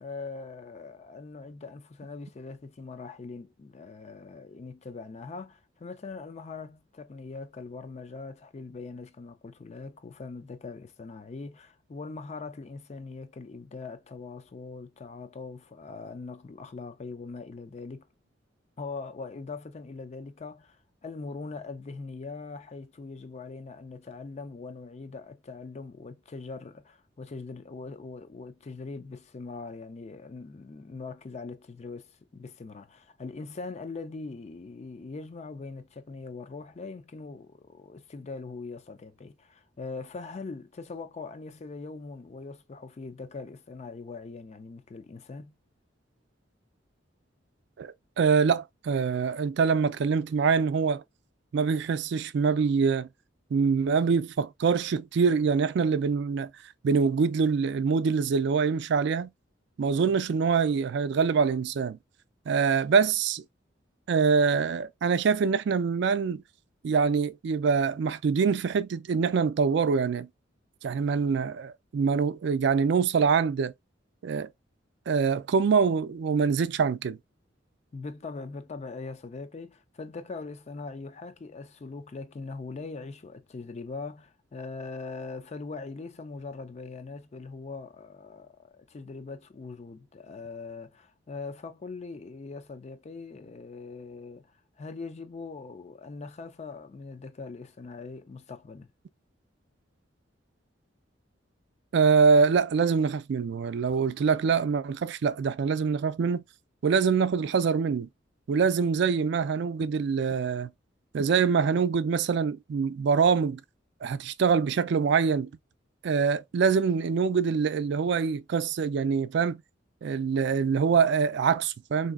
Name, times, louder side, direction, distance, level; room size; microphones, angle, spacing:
voice 1, 0.0-18.1 18.8-45.6 77.9-98.9, left 4 dB, 35° left, 0.4 m, -41 dB
voice 2, 47.8-51.0 51.5-53.1 53.5-56.5 56.8-59.3 59.8-62.0 62.5-63.4 64.1-66.4 66.8-70.3 70.8-73.7 74.2-74.5 75.1-77.2 101.9-106.4 106.8-108.1 108.5-110.7 111.1-113.6 114.0-115.5 116.0-119.6 120.0-122.1, right 5 dB, 65° right, 0.3 m, -24 dB
3.9 x 2.7 x 2.3 m
head